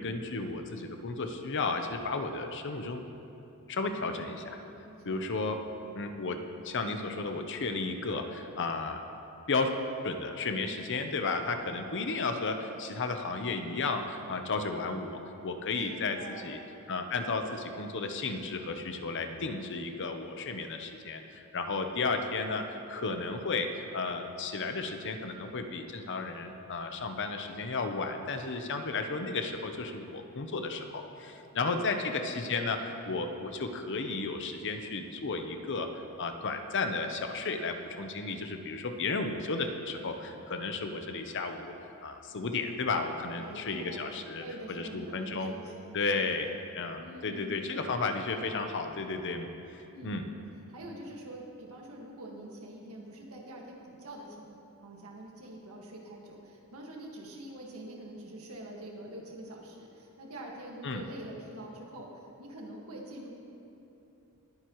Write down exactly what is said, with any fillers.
根据我自己的工作需要啊，其实把我的生物钟稍微调整一下。比如说，嗯，我像您所说的，我确立一个啊、标准的睡眠时间，对吧？它可能不一定要和其他的行业一样啊、朝九晚五，我可以在自己啊、按照自己工作的性质和需求来定制一个我睡眠的时间。然后第二天呢，可能会呃起来的时间可能会比正常人啊、上班的时间要晚，但是相对来说那个时候就是我工作的时候。然后在这个期间呢，我我就可以有时间去做一个啊、短暂的小睡来补充精力，就是比如说别人午休的时候，可能是我这里下午啊四五点，对吧？我可能睡一个小时或者是五分钟，对，嗯，对对对，这个方法的确非常好，对对对，嗯。还有就是说，比方说，如果你前一天不是在第二天补觉的情况下，那就建议不要睡太久。比方说，你只是因为前一天可能只是睡了这个六七个小时，那第二天你就累了、疲劳之后，你可能会进入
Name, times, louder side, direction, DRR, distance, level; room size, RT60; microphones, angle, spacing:
voice 1, 0.0-3.0 3.7-4.6 5.0-5.6 5.9-9.0 9.5-9.7 10.0-16.6 16.9-41.7 42.0-45.5 45.9-46.5 46.7-50.2 60.8-61.0, left 3 dB, 55° left, 6 dB, 0.8 m, -33 dB
voice 2, 4.9-5.2 15.8-16.7 43.4-46.5 47.0-47.9 49.9-50.4 50.7-54.5 54.8-63.3, right 1 dB, 70° right, -1 dB, 1.8 m, -45 dB
20.5 x 9.5 x 3.1 m, 2.9 s
head